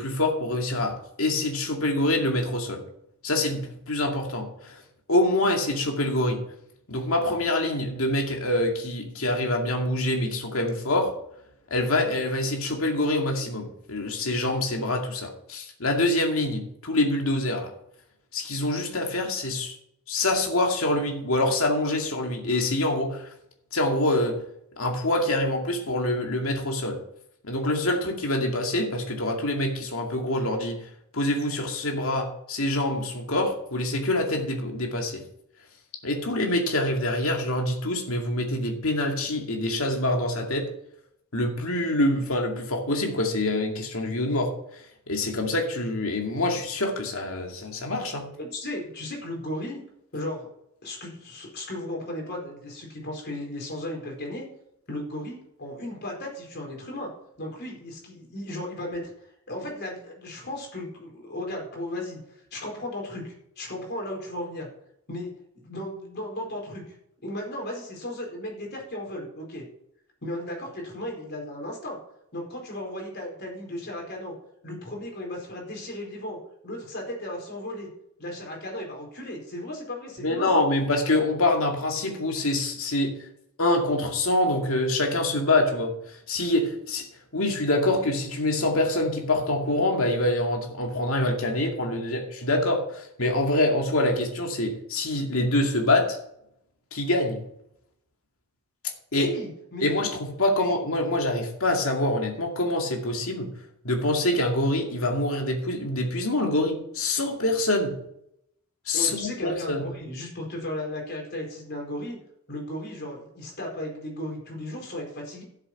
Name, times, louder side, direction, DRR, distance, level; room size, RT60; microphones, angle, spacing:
voice 1, 0.0-2.8 3.2-4.8 5.1-6.4 6.9-11.1 11.7-17.7 18.3-19.8 20.1-23.3 23.7-24.4 24.8-27.0 27.4-30.8 31.1-35.2 36.0-40.7 41.3-44.5 45.1-48.3 80.2-83.3 83.6-87.1 87.3-96.2 96.9-97.4 99.1-99.3 99.8-103.5 103.8-108.0 108.9-109.9, left 1 dB, 70° left, 2 dB, 2.4 m, -25 dB
voice 2, 48.4-49.8 50.1-50.5 50.8-54.4 54.9-57.1 57.4-59.0 59.5-64.7 65.1-65.3 65.6-66.8 67.2-69.6 70.2-72.0 72.3-74.3 74.6-76.4 76.6-77.9 78.2-80.5 99.1-100.1 100.4-100.7 108.9-112.2 112.5-115.4, left 1 dB, 50° left, 0 dB, 4.5 m, -35 dB
13.0 x 7.6 x 5.9 m, 0.76 s
head